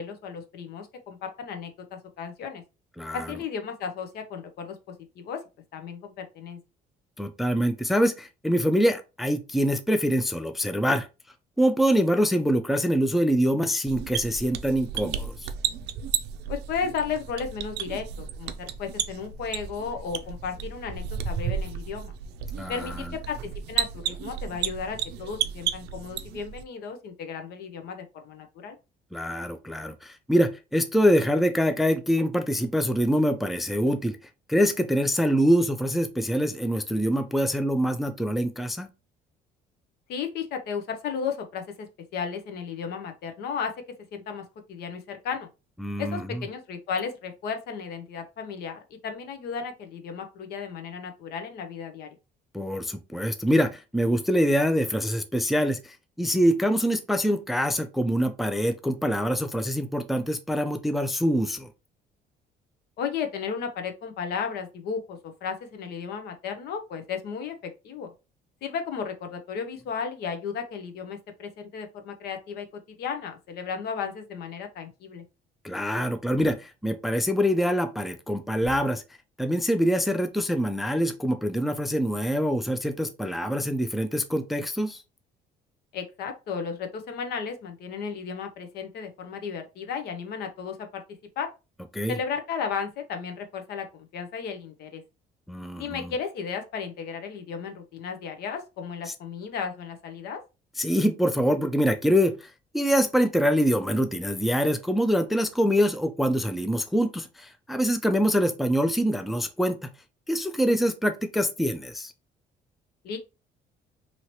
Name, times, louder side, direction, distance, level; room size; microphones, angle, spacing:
voice 1, 0.0-2.6 3.1-4.8 5.2-5.4 5.7-6.6 16.5-22.1 22.7-28.8 40.1-43.7 44.1-45.5 46.0-52.1 63.0-68.1 68.6-75.2 85.9-91.0 91.4-91.5 92.1-95.0 95.8-100.4 113.0-113.2, left 6 dB, 70° left, 0.8 m, -34 dB
voice 2, 3.0-3.3 7.2-11.1 11.6-15.5 22.5-23.1 29.1-34.2 34.5-38.9 45.8-46.3 52.5-61.7 75.6-79.0 79.4-85.0 91.9-92.2 95.5-96.1 99.1-99.2 100.8-109.9 110.3-112.1, equal, ahead, 0.3 m, -25 dB
sound 1, 13.9-26.6, right 9 dB, 80° right, 0.4 m, -33 dB
2.9 x 2.8 x 2.9 m
cardioid pair, 110°, 17 cm